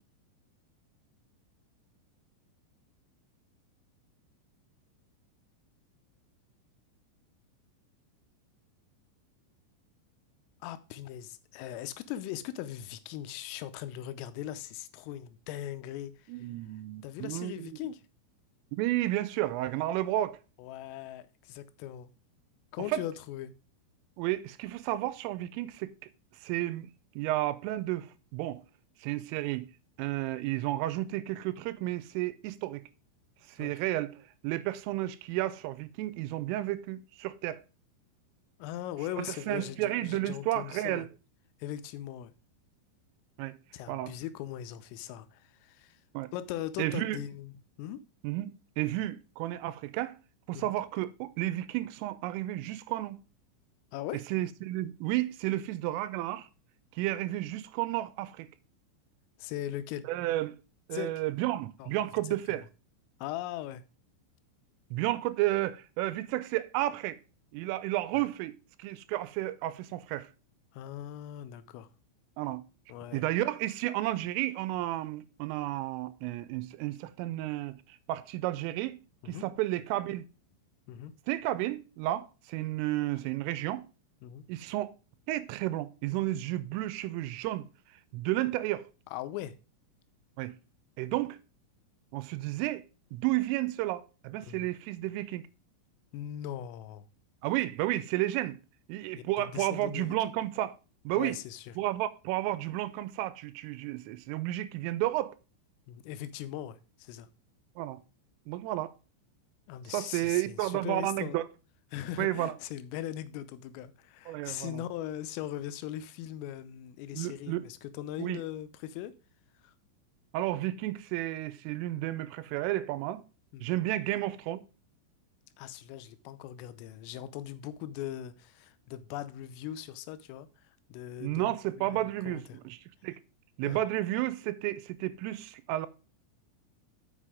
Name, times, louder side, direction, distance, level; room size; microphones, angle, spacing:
voice 1, 10.6-16.5 17.0-18.0 20.6-22.1 22.7-23.5 33.6-33.7 38.6-41.1 41.6-42.3 43.7-46.0 46.3-48.0 50.5-50.7 53.9-54.2 59.4-60.1 60.9-61.1 61.8-61.9 62.5-62.6 63.2-63.8 68.1-68.3 70.7-71.9 72.9-73.3 79.2-79.5 80.9-81.1 84.2-84.4 89.1-89.6 94.5-94.7 96.1-97.1 99.2-100.3 101.2-101.8 105.9-107.3 109.7-111.4 111.9-119.1 119.6-119.7 123.5-123.8 125.6-132.6 133.6-133.8, left 12 dB, 90° left, 3.4 m, -40 dB
voice 2, 16.3-17.7 18.7-20.4 22.9-23.0 24.2-25.9 26.4-26.9 27.2-28.6 29.0-29.7 30.0-32.8 33.5-34.1 34.4-37.6 39.3-41.1 43.4-43.6 43.9-44.1 46.1-46.3 46.8-47.2 48.2-48.5 48.8-50.2 50.5-53.2 54.3-56.5 57.0-58.5 60.1-60.6 60.9-62.6 64.9-67.2 67.5-70.3 72.4-72.6 73.1-79.0 79.3-80.3 81.3-83.8 84.5-84.9 85.3-87.7 88.1-88.9 90.4-90.5 91.0-91.4 92.1-92.8 93.1-95.4 97.4-98.6 98.9-100.7 101.1-101.4 101.8-105.3 107.8-108.0 108.5-108.9 109.9-111.4 112.2-112.5 114.3-114.8 117.1-117.6 118.2-118.4 120.3-123.3 123.6-124.6 131.2-133.2 133.6-135.9, right 15 dB, 85° right, 3.2 m, -32 dB
7.5 x 6.0 x 4.8 m
omnidirectional pair, 5.8 m